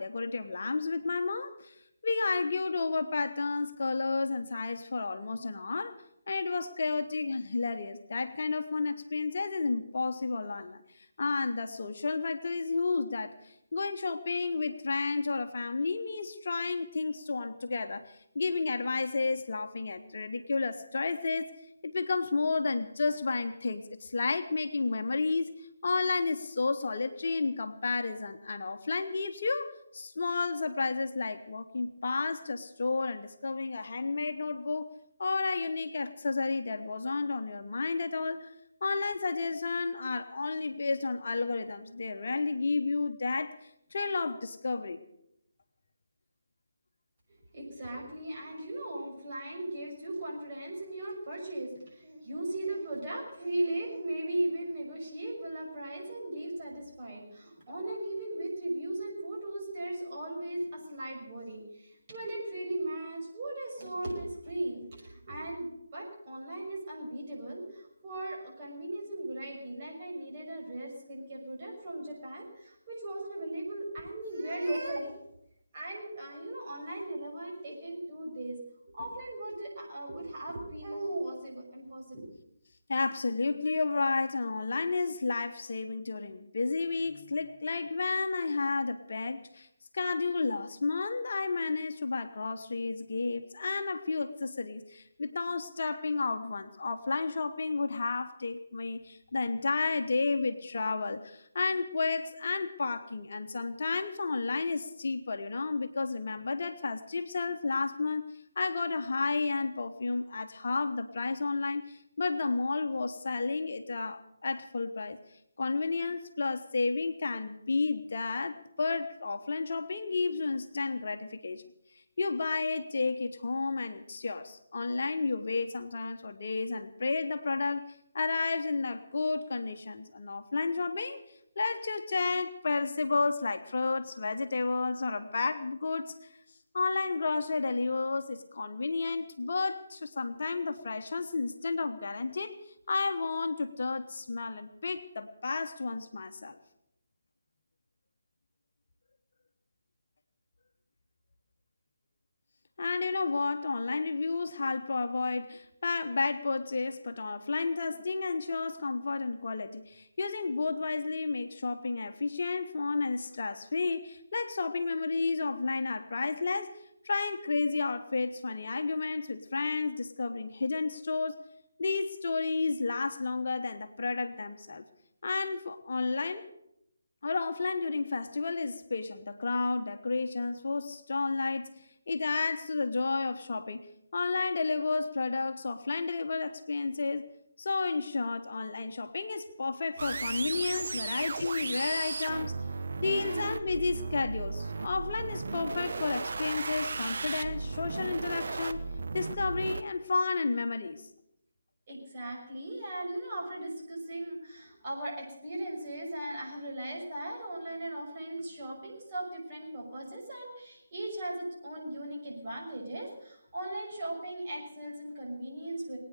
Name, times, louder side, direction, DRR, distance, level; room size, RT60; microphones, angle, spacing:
voice 1, 0.0-1.7 2.0-5.9 6.3-13.3 13.7-21.6 21.8-25.5 25.8-34.9 35.2-38.5 38.8-43.5 43.9-45.0 82.9-89.7 89.9-108.2 108.6-115.2 115.6-121.6 122.2-127.8 128.1-131.2 131.6-136.1 136.7-142.6 142.9-146.6 152.8-166.7 167.0-171.4 171.8-174.8 175.2-176.5 177.2-181.7 182.1-183.8 184.1-187.2 187.6-192.6 193.0-198.8 199.1-201.0, left 3 dB, 50° left, 7 dB, 1.0 m, -31 dB
voice 2, 47.3-75.1 75.7-78.5 78.9-82.3 191.1-191.3 193.2-193.5 195.6-195.9 201.9-216.0, right 1 dB, 35° right, -2 dB, 6.1 m, -37 dB
sound 1, 190.0-199.8, right 3 dB, 55° right, 0.9 m, -35 dB
22.5 x 9.5 x 6.6 m, 0.79 s
figure-of-eight pair, 150°, 0 cm